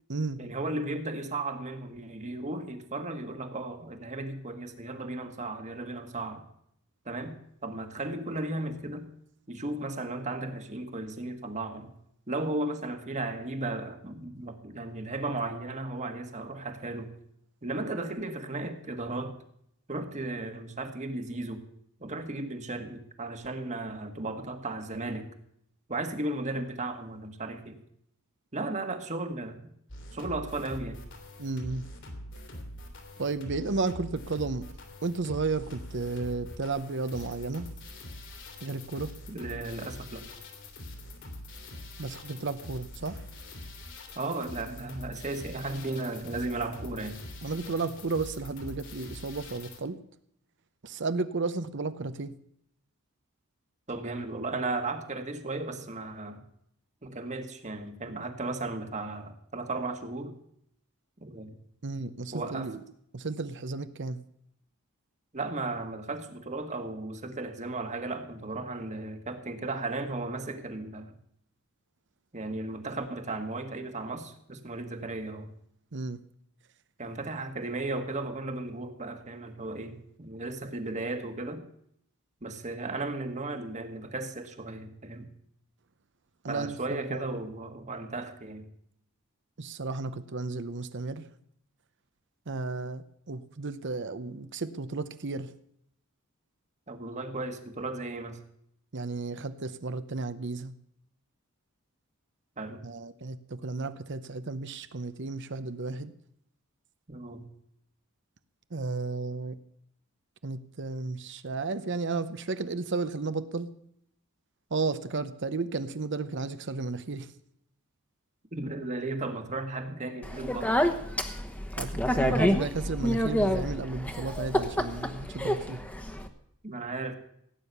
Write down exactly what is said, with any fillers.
امم. يعني هو اللي بيبدأ يصعد منهم، ي- يروح يتفرج يقول لك اه اللعيبة دي كويسة، يلا بينا نصعد، يلا بينا نصعد. تمام، طب ما تخلي كولر يعمل كده، يشوف مثلا لو انت عندك ناشئين كويسين يطلعهم، لو هو مثلا في لعيبة م- يعني لعيبة معينة هو عايزها روح هاتها له. انما انت داخل في خناقة ادارات، تروح ت- مش عارف تجيب لي زيزو، وتروح تجيب بن شرقي علشان آه، تبقى بتقطع الزمالك، وعايز تجيب المدرب بتاعهم ولا مش عارف ايه. لا لا لا، شغل شغل اطفال قوي يعني. امم. طيب بعيدا بقى عن كرة القدم، وانت صغير كنت بتلعب رياضة معينة غير الكورة؟ للاسف لا. بس كنت بتلعب كورة صح؟ اه لا، ده اساسي، اي حد فينا لازم يلعب كوره يعني. انا كنت بلعب كورة بس لحد ما جات لي إصابة فبطلت. بس قبل الكورة اصلا كنت بلعب كاراتيه. طب جامد والله، انا لعبت كاراتيه شويه بس ما ما كملتش يعني، فاهم؟ قعدت مثلا بتاع ثلاث اربع شهور امم. وصلت ل... ووقفت. وصلت للحزام الكام؟ لا، ما ما دخلتش بطولات او وصلت الحزام ولا حاجه، لا كنت بروح عند كابتن كده حاليا هو ماسك ال... يعني المنتخب بتاع المواي تاي بتاع مصر، اسمه وليد زكريا هو. امم. كان فاتح اكاديميه وكده، فكنا بنروح بقى، فاهم اللي هو ايه، لسه في البدايات وكده. بس انا من النوع اللي اللي بكسل شويه، فاهم؟ لا انا فشويه كده الصراحة، و- وانتخت يعني. الصراحة انا كنت بنزل ومستمر. آه وفضلت وكسبت بطولات كتير. طب والله كويس، بطولات زي ايه مثلا؟ يعني خدت في مرة التانية على الجيزة. حلو. آه كانت كنا بنلعب كتات ساعتها، مش كوميتي، مش واحد ضد واحد. اه. آه كانت آه، مش عارف يعني، انا مش فاكر ايه السبب اللي خلاني ابطل. اه افتكرت، تقريبا كان في مدرب كان عايز يكسر لي مناخيري. ده ده ليه؟ طب ما تروح لحد تاني يديك ¿Qué ضرب. tal? عارف ليه؟ Gracias aquí. لا، كسر Mira lo المناخير que hago. بيتعمل قبل البطولات عادي عشان الشد فيها. ما انا عارف.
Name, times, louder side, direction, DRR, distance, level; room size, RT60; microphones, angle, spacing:
voice 1, 0.4-6.4 7.0-9.1 9.5-11.9 12.3-17.1 17.6-19.4 19.9-21.6 22.0-25.3 25.9-27.8 28.5-29.7 30.1-31.1 39.3-40.3 44.1-47.2 53.9-56.4 57.0-60.4 61.2-61.6 62.3-62.7 65.3-71.1 72.3-75.5 77.0-81.6 82.4-85.3 86.5-88.7 96.9-98.4 102.6-102.8 107.1-107.5 118.5-120.7 126.6-127.2, right 2 dB, 35° right, 6 dB, 1.6 m, -35 dB
sound 1, 29.9-49.8, left 1 dB, 55° left, 3.0 m, -44 dB
voice 2, 31.4-31.9 33.2-34.7 35.0-37.7 38.6-39.1 42.0-43.2 47.4-50.0 50.8-52.3 61.8-62.8 63.1-64.2 75.9-76.2 86.4-87.3 89.6-91.2 92.5-95.5 98.9-100.7 102.8-106.1 108.7-109.6 110.4-113.7 114.7-117.3 121.8-125.8, right 3 dB, 55° right, 12 dB, 0.8 m, -33 dB
Speech, 120.2-126.3, equal, 5° left, 1.2 m, -28 dB
17.0 x 9.1 x 6.8 m, 0.70 s
head